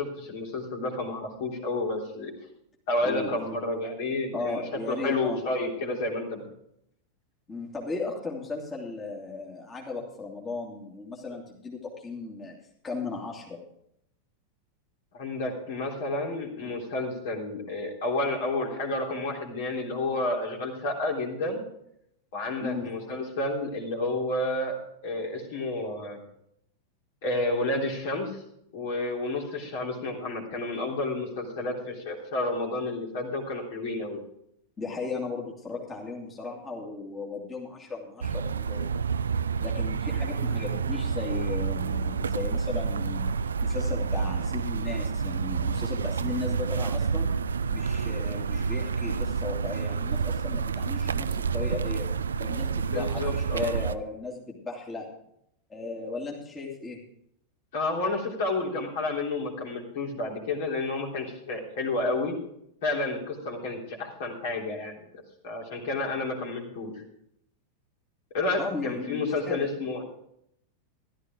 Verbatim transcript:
شفتش المسلسل ده فما اعرفوش قوي، بس اوعدك اتفرج عليه لانه اه يا شكله ريت. حلو اه وشيق كده زي ما انت بتقول. مم. طب ايه اكتر مسلسل آه، عجبك في رمضان، ومثلا تديله تقييم آه، كام من عشرة؟ عندك مثلا مسلسل آه، اول اول حاجه رقم واحد يعني اللي هو اشغال شقه جدا. وعندك مم. مسلسل اللي هو آه، اسمه آه، ولاد الشمس و- ونص الشعب اسمه محمد، كانوا من افضل المسلسلات في ش- في شهر رمضان اللي فات ده، وكانوا حلوين قوي. دي حقيقة انا برضو اتفرجت عليهم بصراحة ووديهم عشرة من عشرة بالنسبة لي. لكن في حاجات ما عجبتنيش، زي زي مثلا المسلسل بتاع سيد الناس. يعني المسلسل بتاع سيد الناس ده طلع اصلا مش مش بيحكي قصه واقعيه. يعني الناس اصلا ما بتتعاملش بنفس الطريقه ديت، ولا الناس بتزعق في بالظبط الشارع، اه. ولا الناس بتبحلق. آه ولا انت شايف ايه؟ اه هو انا شفت اول كام حلقه منه وما كملتوش بعد كده لان هو ما كانش حلو قوي فعلا، القصه ما كانتش احسن حاجه يعني، بس عشان كده انا ما كملتوش. ايه اه رايك كان في م- مش مسلسل حلو. اسمه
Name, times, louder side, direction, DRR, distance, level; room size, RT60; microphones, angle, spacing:
voice 1, 0.0-2.3 2.9-4.6 4.9-6.4 15.1-21.6 22.3-24.7 25.0-26.2 27.2-28.4 28.7-34.2 52.8-53.7 57.7-62.3 62.8-65.0 65.4-66.9 68.3-70.0, left 2 dB, 55° left, 0 dB, 3.3 m, -30 dB
voice 2, 3.0-3.6 4.3-5.4 7.5-12.6 12.8-13.6 22.6-22.9 34.8-38.9 39.6-43.3 43.6-47.3 47.7-51.3 51.5-52.0 52.4-55.1 55.7-57.0 68.6-69.7, left 4 dB, 20° left, -1 dB, 2.5 m, -36 dB
sound 1, 38.2-54.0, right 5 dB, 70° right, 0.4 m, -29 dB
14.5 x 12.5 x 3.7 m, 0.73 s
figure-of-eight pair, 90°, 0 cm